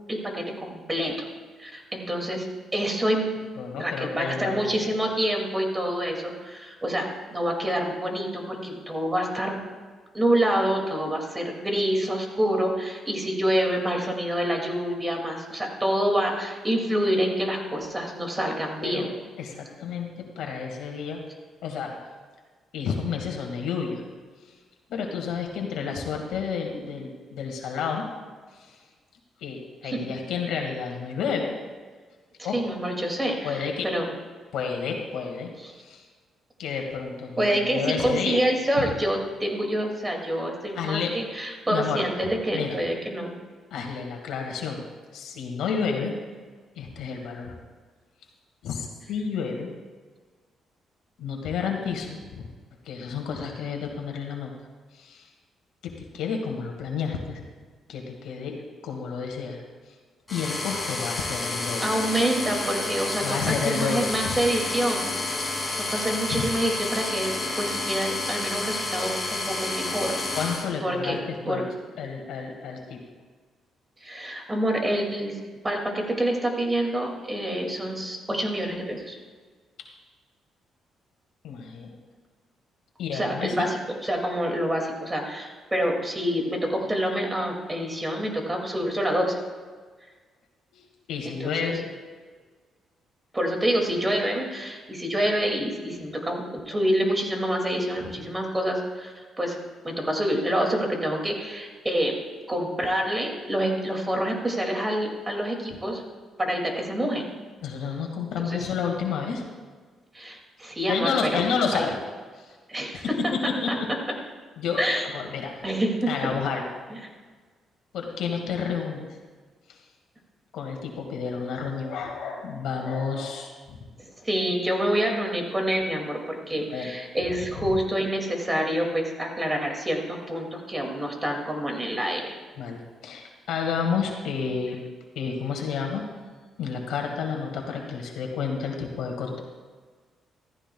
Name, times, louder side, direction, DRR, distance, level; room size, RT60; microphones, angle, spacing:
voice 1, 0.1-1.3 1.6-3.3 3.7-9.6 10.1-19.0 29.8-30.0 32.5-34.1 37.4-43.3 61.8-65.1 65.8-70.4 70.8-71.7 74.0-79.2 83.1-83.8 84.0-89.4 91.2-91.7 93.3-99.6 99.8-102.2 102.5-106.0 106.4-107.3 108.4-108.6 110.1-111.5 111.7-111.9 112.7-113.0 114.8-115.0 115.6-116.1 124.0-132.4, right 1 dB, 20° right, 1 dB, 2.3 m, -27 dB
voice 2, 3.6-4.8 18.8-19.1 19.4-21.2 21.6-21.9 22.7-24.0 24.9-28.1 28.5-28.8 29.4-31.6 32.4-32.6 33.4-33.9 34.5-35.5 35.8-36.1 36.6-38.4 38.8-38.9 40.7-41.1 41.7-42.0 42.5-42.8 43.7-44.8 45.1-46.2 46.8-47.5 48.6-49.7 51.2-52.5 52.9-54.5 54.9-55.3 55.8-57.4 57.9-58.6 58.8-59.6 59.9-60.0 60.3-61.9 63.2-64.4 66.3-66.5 70.3-71.6 72.0-73.0 81.4-82.0 83.0-83.7 90.7-91.8 107.6-109.4 110.9-111.9 112.4-112.5 112.9-113.9 114.6-115.5 116.1-116.7 117.9-119.1 119.7-119.8 120.5-123.8 126.5-126.9 127.3-127.8 132.6-134.8 135.2-136.1 136.6-139.4, left 6 dB, 80° left, 2 dB, 1.9 m, -30 dB
sound 1, 60.3-70.6, left 2 dB, 25° left, 2.6 m, -30 dB
14.5 x 14.5 x 2.3 m, 1.5 s
cardioid pair, 90°, 0 cm